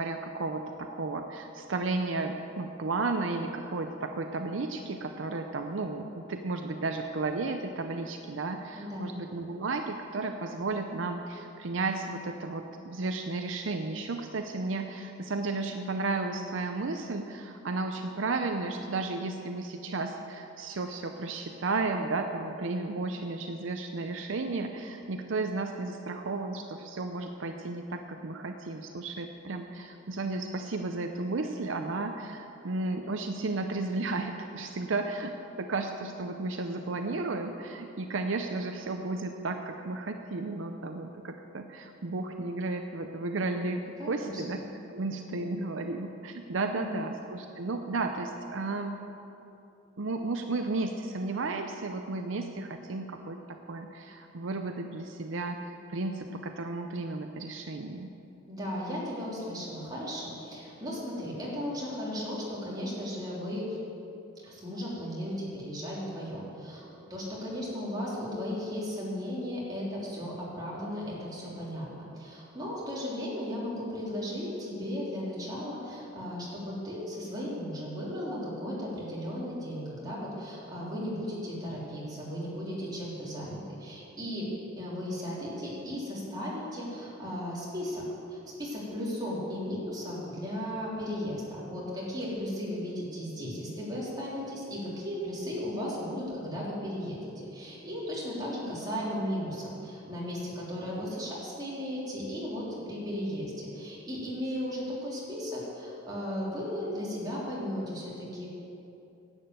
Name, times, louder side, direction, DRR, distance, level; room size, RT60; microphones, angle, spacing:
voice 1, 0.0-43.8 44.1-44.6 44.9-48.9 50.0-53.4 53.7-58.1, right 3 dB, 65° right, 5 dB, 0.6 m, -33 dB
voice 2, 8.7-9.1 44.0-44.7 46.7-47.0 58.5-63.8 64.4-71.9 72.2-84.4 84.8-88.0 88.3-108.5, equal, 20° right, -7 dB, 3.5 m, -36 dB
11.0 x 8.8 x 7.8 m, 2.8 s
head